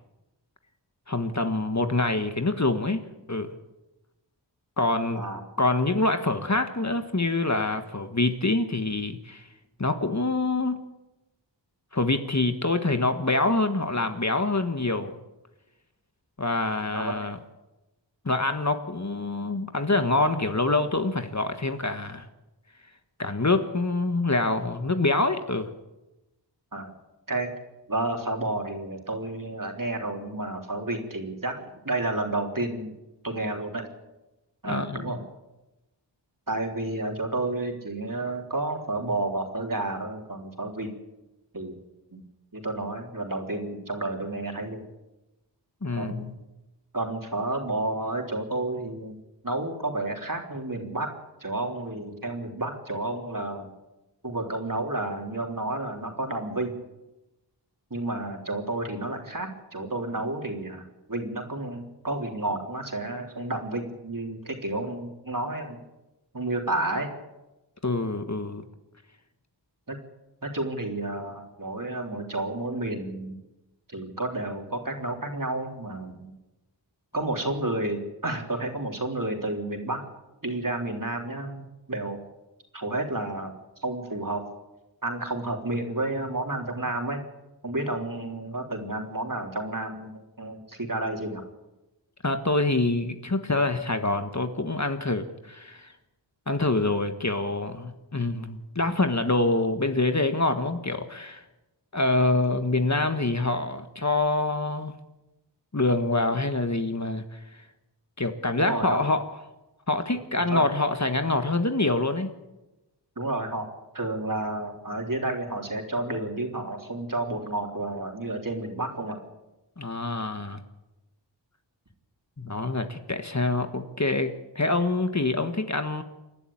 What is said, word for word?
hầm tầm một ngày cái nước dùng ấy. Ừ. Còn À, còn những loại phở khác nữa như là phở vịt ý, thì nó cũng phở vịt thì tôi thấy nó béo hơn, họ làm béo hơn nhiều, à vậy. và nó ăn nó cũng ăn rất là ngon, kiểu lâu lâu tôi cũng phải gọi thêm cả cả nước lèo nước béo ấy. Ừ. À, cái và phở bò thì tôi đã nghe rồi, nhưng mà phở vịt thì chắc đây là lần đầu tiên tôi nghe luôn đấy. À, À, đúng không? Tại vì à, chỗ tôi chỉ ờ, có phở bò và phở gà thôi, còn phở vịt thì như tôi nói lần đầu tiên trong đời tôi nghe thấy luôn. ừ. Còn còn phở bò ở chỗ tôi thì nấu có vẻ khác với miền Bắc. Chỗ ông thì theo miền Bắc chỗ ông là khu vực ông nấu là như ông nói là nó có đầm vinh, nhưng mà chỗ tôi thì nó lại khác. Chỗ tôi nấu thì à, vị nó có có vị ngọt, nó sẽ không đậm vị như cái kiểu ông nói, ông, ông miêu tả ấy. Ừ. Ừ. Nói, nói chung thì à, mỗi mỗi chỗ mỗi miền thì có đều có cách nấu khác nhau mà. Có một số người tôi thấy có một số người từ miền Bắc đi ra miền Nam nhá, đều hầu hết là không phù hợp, ăn không hợp miệng với món ăn trong Nam ấy. Không biết ông có từng ăn món nào trong Nam ừ, khi ra đây chưa nhỉ? À, tôi thì trước ra là Sài Gòn tôi cũng ăn thử ăn thử rồi, kiểu ừm, đa phần là đồ bên dưới đấy ngọt lắm, kiểu ờ, miền Nam thì họ cho đường vào hay là gì mà kiểu cảm Đúng giác rồi, họ họ họ họ thích ăn ngọt, họ sành ăn ngọt hơn rất nhiều luôn ấy. đúng rồi, họ thường là ở dưới đây họ sẽ cho đường chứ họ không cho bột ngọt vào như ở trên miền Bắc không ạ. À, đó là thích tại sao. Ok, thế ông thì ông thích ăn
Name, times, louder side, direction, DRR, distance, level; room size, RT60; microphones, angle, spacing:
voice 1, 1.1-3.0 3.3-3.5 4.8-5.2 5.6-9.5 9.8-10.8 11.9-15.1 16.4-17.4 18.2-22.3 23.2-25.7 34.7-35.0 45.8-46.3 67.8-68.6 92.2-95.9 96.5-101.4 101.9-104.9 105.7-107.4 108.2-109.2 109.9-112.3 119.8-120.6 122.4-126.0, left 2 dB, 40° left, 8 dB, 1.5 m, -26 dB
voice 2, 27.9-32.9 33.2-33.8 34.6-35.2 36.5-40.9 41.5-41.8 42.1-42.3 42.5-44.8 46.0-46.3 46.9-49.2 49.4-51.1 51.4-53.7 54.2-56.7 57.9-65.8 66.3-67.1 69.9-70.0 70.4-73.4 73.9-76.3 77.1-80.0 80.4-82.2 82.7-83.5 83.8-84.4 85.0-87.2 87.6-91.4 108.6-109.0 110.4-110.6 113.2-113.7 113.9-119.2, right 2 dB, 45° right, 2 dB, 3.7 m, -31 dB
28.5 x 12.0 x 8.7 m, 1.0 s
wide cardioid pair, 50°, 44 cm